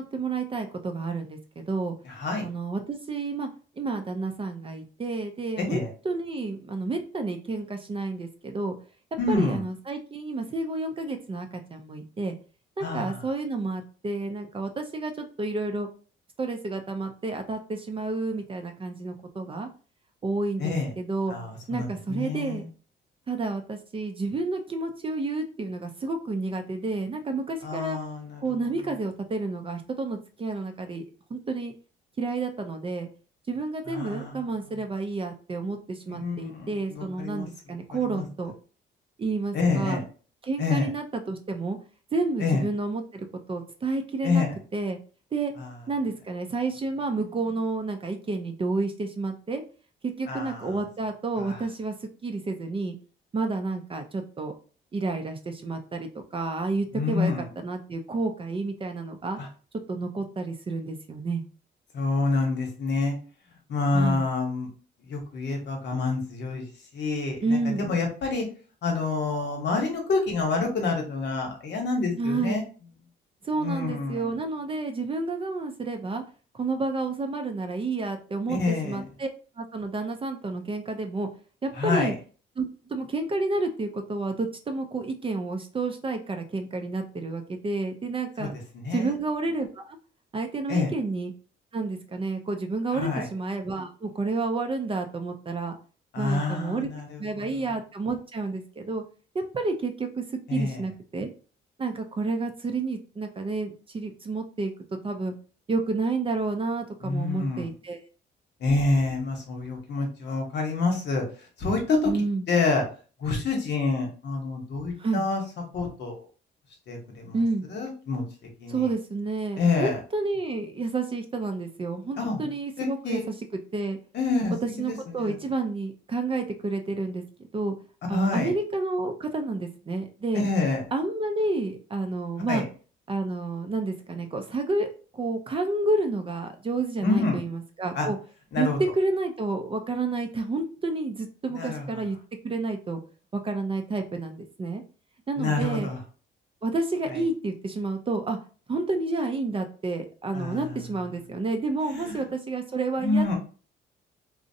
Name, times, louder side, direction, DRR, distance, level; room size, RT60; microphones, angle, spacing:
voice 1, 0.0-1.9 2.4-3.5 3.8-8.8 9.3-12.3 12.8-15.9 16.4-19.7 20.2-21.4 21.7-22.7 23.3-28.0 28.4-31.0 31.3-31.7 32.2-33.1 33.5-38.5 39.2-40.0 40.4-41.8 42.1-44.4 44.7-45.0 45.3-45.5 45.9-49.6 50.0-53.0 53.3-54.5 54.9-57.3 57.6-59.4 59.9-61.4 63.9-64.3 67.4-67.8 72.2-72.6 73.4-76.2 76.5-79.3 79.6-81.3 81.6-82.1 82.6-88.5 88.9-90.0 90.3-91.3 91.7-95.8 96.2-96.9 97.2-99.0 99.3-101.3 101.8-104.7 105.0-105.3 105.7-108.0 112.1-112.5 115.0-115.2 117.3-117.7 118.7-123.2 123.7-124.0 124.6-127.2 127.5-127.7 128.1-130.5 130.9-132.6 133.1-134.9 135.1-138.2 138.6-142.2 142.4-143.0 143.3-144.8 145.3-145.9 146.6-148.4 148.7-153.3, right 3 dB, 25° right, 5 dB, 0.4 m, -30 dB
voice 2, 2.0-2.4 5.6-5.9 9.2-9.6 12.8-13.2 20.6-20.9 21.3-22.7 27.6-28.5 33.9-34.5 36.2-37.5 38.1-38.2 39.5-40.0 40.6-40.9 42.4-42.6 44.2-44.6 45.6-45.7 50.3-50.8 51.4-51.6 56.9-57.5 59.4-59.5 61.9-63.1 63.7-64.7 65.0-66.6 66.9-68.4 68.8-72.7 73.6-74.3 78.5-79.0 81.8-82.1 88.4-89.2 90.7-90.9 92.9-93.3 96.1-97.5 100.5-100.8 107.0-107.7 108.6-111.2 111.6-112.1 112.5-112.8 113.2-115.4 115.7-116.2 116.9-117.4 117.7-118.2 118.6-118.9 119.6-120.0 122.2-122.5 122.8-123.2 124.1-124.5 124.9-125.4 128.1-128.5 130.3-130.8 132.5-132.6 137.0-137.4 137.9-138.1 138.5-138.8 141.5-142.0 145.4-146.0 147.1-147.2 150.3-150.8 151.9-152.2 153.0-153.4, left 3 dB, 60° left, 2 dB, 0.9 m, -27 dB
2.5 x 2.0 x 2.6 m, 0.38 s
cardioid pair, 90°, 20 cm